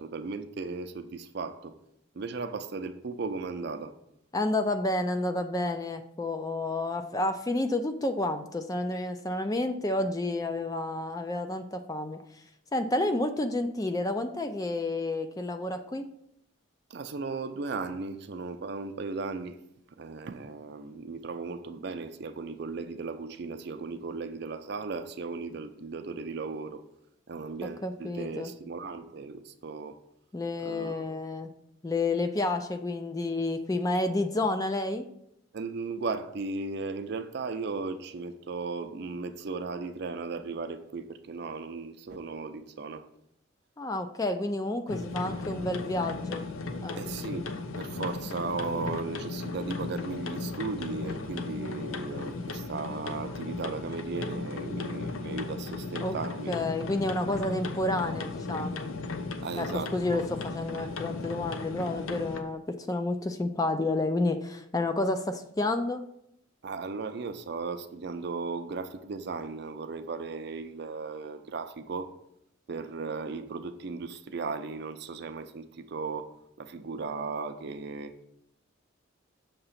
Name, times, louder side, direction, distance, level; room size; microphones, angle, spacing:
voice 1, 0.0-1.8 2.1-3.9 16.9-19.6 20.0-26.8 27.3-30.0 30.6-31.2 35.5-43.1 46.9-56.5 59.4-60.2 66.6-72.1 72.7-78.2, right 4 dB, 55° right, 0.4 m, -36 dB
voice 2, 4.3-12.4 12.7-16.1 27.8-28.5 30.3-31.5 31.8-35.1 43.8-46.4 46.8-47.0 56.0-56.2 56.5-58.9 59.6-66.0, left 2 dB, 15° left, 0.3 m, -30 dB
sound 1, 44.9-62.4, left 3 dB, 80° left, 0.6 m, -36 dB
6.6 x 2.9 x 5.7 m
head